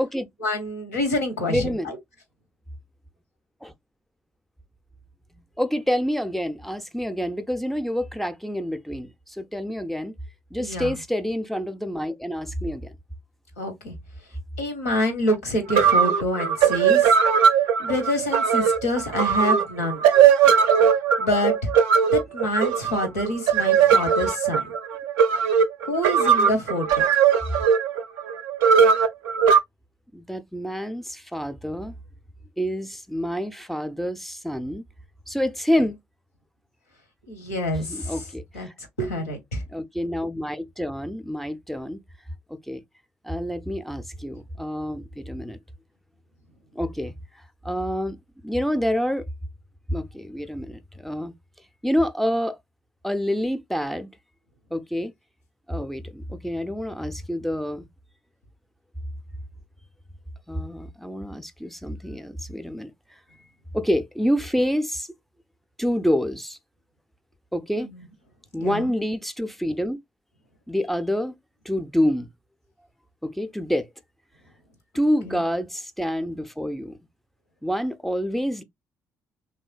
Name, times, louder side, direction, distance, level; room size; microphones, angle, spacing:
voice 1, 0.4-2.0 10.6-11.0 13.6-13.9 14.6-17.1 17.8-20.0 21.2-21.7 22.1-24.7 25.9-27.0 37.3-38.2 38.5-38.7 39.0-39.6 67.8-67.9 68.5-68.9 75.3-75.4, left 1 dB, 85° left, 0.7 m, -27 dB
voice 2, 1.5-1.9 3.6-3.7 5.3-10.1 10.5-12.9 30.1-31.9 32.6-34.8 35.3-36.0 37.9-38.7 39.7-42.0 42.5-42.8 43.2-45.6 46.7-47.1 47.6-48.2 48.4-49.2 49.9-51.3 51.8-52.6 53.0-54.1 54.7-55.1 55.7-57.9 60.5-62.9 63.7-65.1 65.8-66.6 67.5-67.9 68.5-70.0 70.7-71.4 71.7-72.3 73.2-73.9 74.9-77.0 77.6-78.6, equal, ahead, 0.4 m, -27 dB
sound 1, 15.3-15.4 15.7-29.6, right 7 dB, 70° right, 0.4 m, -19 dB
3.1 x 2.4 x 2.3 m
figure-of-eight pair, 50°, 8 cm